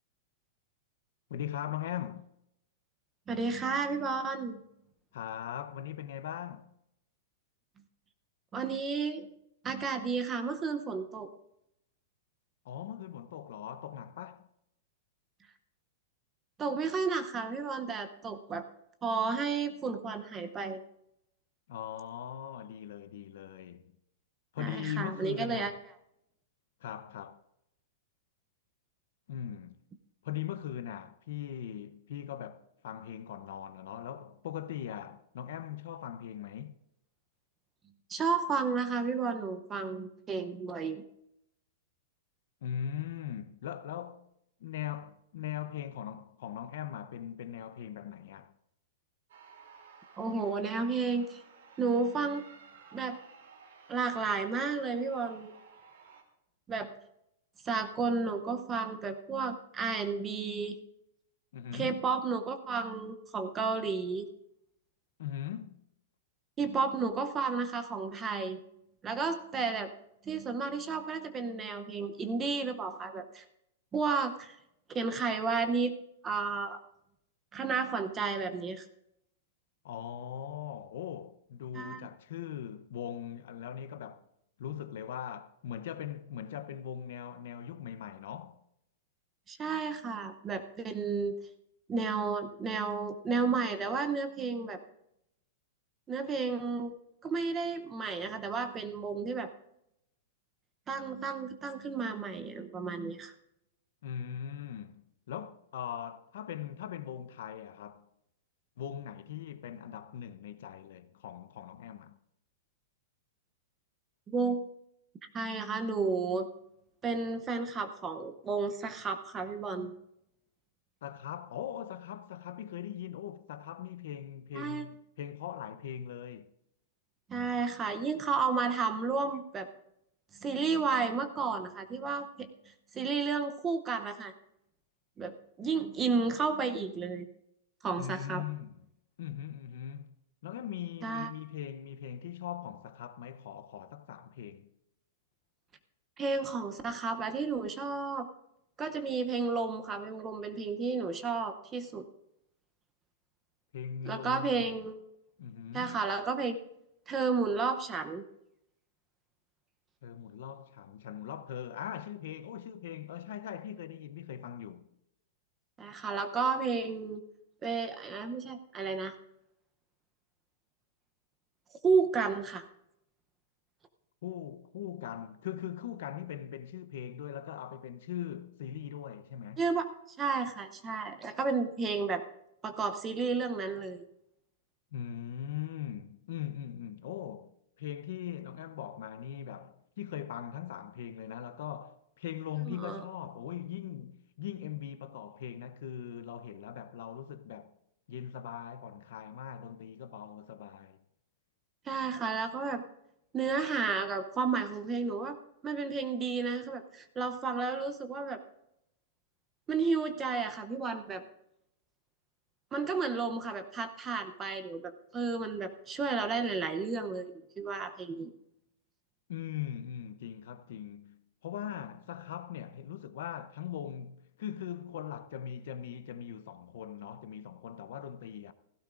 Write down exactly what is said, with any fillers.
สวัสดีครับน้องแอมสวัสดีค่ะพี่บอลครับวันนี้เป็นไงบ้างวันนี้อากาศดีค่ะเมื่อคืนฝนตกอ๋อเมื่อคืนฝนตกเหรอตกหนักปะตกไม่ค่อยหนักค่ะพี่บอลแต่ตกแบบพอให้ฝุ่นควันหายไปอ๋อดีเลยดีเลยพอได้ดีเมื่อค่ะวันนี้ก็เลยคืนน่ะอากาศครับครับอืมพอดีเมื่อคืนน่ะพี่พี่ก็แบบฟังเพลงก่อนนอนอะเนาะแล้วปกติอ่ะน้องแอมชอบฟังเพลงไหมชอบฟังนะคะพี่บอลหนูฟังเพลงบ่อยอยู่อืมแล้วแล้วแนวแนวเพลงของน้องของน้องแอมอ่ะเป็นเป็นแนวเพลงแบบไหนอ่ะโอ้โหแนวเพลงหนูฟังแบบหลากหลายมากเลยพี่บอลแบบสากลหนูก็ฟังแบบพวก อาร์ แอนด์ บี อือหือ K-pop หนูก็ฟังของเกาหลีอือหือทีป๊อปหนูก็ฟังนะคะของไทยแล้วก็แต่แบบที่ส่วนมากที่ชอบก็น่าจะเป็นแนวเพลงอินดี้หรือเปล่าคะแบบพวกเขียนไขวานิชอ่าคณะขวัญใจแบบนี้ค่ะอ๋อโอ้ดูใช่จากชื่อวงแล้วนี้ก็แบบรู้สึกเลยว่าเหมือนจะเป็นเหมือนจะเป็นวงแนวแนวยุคใหม่ๆเนาะใช่ค่ะแบบเป็นแนวแนวแนวใหม่แต่ว่าเนื้อเพลงแบบเนื้อเพลงก็ไม่ได้ใหม่นะคะแต่ว่าเป็นวงที่แบบตั้งตั้งตั้งขึ้นมาใหม่อะประมาณนี้ค่ะ อืมแล้วเอ่อถ้าเป็นถ้าเป็นวงไทยอะครับวงไหนที่เป็นอันดับหนึ่งในใจเลยของของน้องแอมอะวงไทยนะคะหนูเป็นแฟนคลับของวงสครับค่ะพี่บอลสครับโอ้สครับสครับพี่เคยได้ยินโอ้สครับนี่เพลงเพลใช่งเพลงเพราะหลายเพลงเลยใช่ค่ะยิ่งเขาเอามาทำร่วมแบบซีรีส์วายเมื่อก่อนนะคะที่ว่าเพซีรีส์เรื่องคู่กันนะคะแบบยิ่งอินเข้าไปอีกเลยของอืสครับมอืมฮึอืมฮึแล้วก็มีใช่มีมีเพลงมีเพลงที่ชอบของสครับไหมขอขอสักสามเพลง เพลงของสครับและที่หนูชอบก็จะมีเพลงลมค่ะเพลงลมเป็นเพลงที่หนูชอบที่สุดเพลงแล้วลมก็เพลงอือหือใช่ค่ะแล้วก็เพลงเธอหมุนรอบฉัน เธอหมุนรอบฉันฉันหมุนรอบเธออ่าชื่อเพลงโอ้ชื่อเพลงเออใช่ใช่พี่เคยได้ยินพี่เคยฟังอยู่นะคะแล้วก็เพลงเปอะไรนะไม่ใช่อะไรนะคู่กันค่ะคู่คู่กันคือคือคู่กันนี่เป็นเป็นชื่อเพลงด้วยแล้วก็เอาไปเป็นชื่อซีรีส์ด้วยใช่ไหมชื่อว่าใช่ค่ะใช่แล้วก็เป็นเพลงแบบประกอบซีรีส์เรื่องนั้นเลยอืมอืมอืมอืมโอ้เพลงที่น้องแอมบอกมานี่แบบพี่เคยฟังทั้งสามเพลงเลยนะแล้วก็เพลงลมพี่ก็ชอบโอ้ยยิ่งยิ่งเอ็มวีประกอบเพลงนะคือเราเห็นแล้วแบบเรารู้สึกแบบเย็นสบายผ่อนคลายมากดนตรีก็เบาสบาย ใช่ค่ะแล้วก็แบบเนื้อหากับความหมายของเพลงหนูว่ามันเป็นเพลงดีนะคือแบบเราฟังแล้วรู้สึกว่าแบบมันฮีลใจอะค่ะพี่วันแบบมันก็เหมือนลมค่ะแบบพัดผ่านไปหนูแบบเออมันแบบช่วยเราได้หลายๆเรื่องเลยหนูคิดว่าเพลงนี้อืมอืมจริงครับจริงเพราะว่าสครับเนี่ยเห็นรู้สึกว่าทั้งวงคือคือคนหลักจะมีจะมีจะมีอยู่สองคนเนาะจะมีสองคนแต่ว่าดนตรีอ่ะ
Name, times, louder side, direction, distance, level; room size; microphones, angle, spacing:
voice 1, 1.3-2.3 5.1-6.7 12.6-14.5 21.7-23.9 24.5-25.7 26.8-27.4 29.3-29.8 30.2-36.8 42.6-44.3 44.6-48.5 61.5-62.0 65.2-65.8 79.8-84.2 84.6-88.6 104.0-108.1 108.8-112.2 121.0-126.5 138.0-138.9 139.2-140.2 140.4-144.7 153.7-154.7 155.4-156.1 160.0-165.0 174.2-179.7 184.9-197.7 198.1-201.0 219.3-228.5, left 10 dB, 55° left, 0.7 m, -40 dB
voice 2, 3.3-4.6 8.5-9.3 9.6-11.3 16.6-18.6 19.0-20.8 24.6-25.7 38.1-41.0 50.2-51.4 51.8-52.4 52.9-53.2 53.9-55.5 56.7-56.9 57.6-60.8 61.7-64.3 66.6-68.6 69.0-69.9 70.2-73.4 73.9-74.6 74.9-75.9 76.2-76.8 77.5-78.8 81.7-82.1 89.5-91.4 91.9-94.8 96.1-97.0 97.2-99.5 100.9-103.3 114.3-114.6 115.3-116.5 117.0-119.9 124.5-124.8 127.3-129.7 130.4-132.5 132.9-134.3 135.2-137.3 137.8-138.4 141.0-141.3 146.2-148.3 148.8-152.0 154.0-155.0 155.7-156.6 157.1-158.2 165.8-167.2 167.6-169.1 171.8-172.6 179.6-179.9 180.2-182.2 182.6-184.0 192.7-193.0 201.9-202.8 203.3-205.4 205.6-208.4 209.7-211.2 212.7-218.3, right 4 dB, 15° right, 0.7 m, -32 dB
sound 1, 49.3-56.2, right 5 dB, 65° right, 2.9 m, -56 dB
16.5 x 16.0 x 2.5 m
supercardioid pair, 180°, 0 cm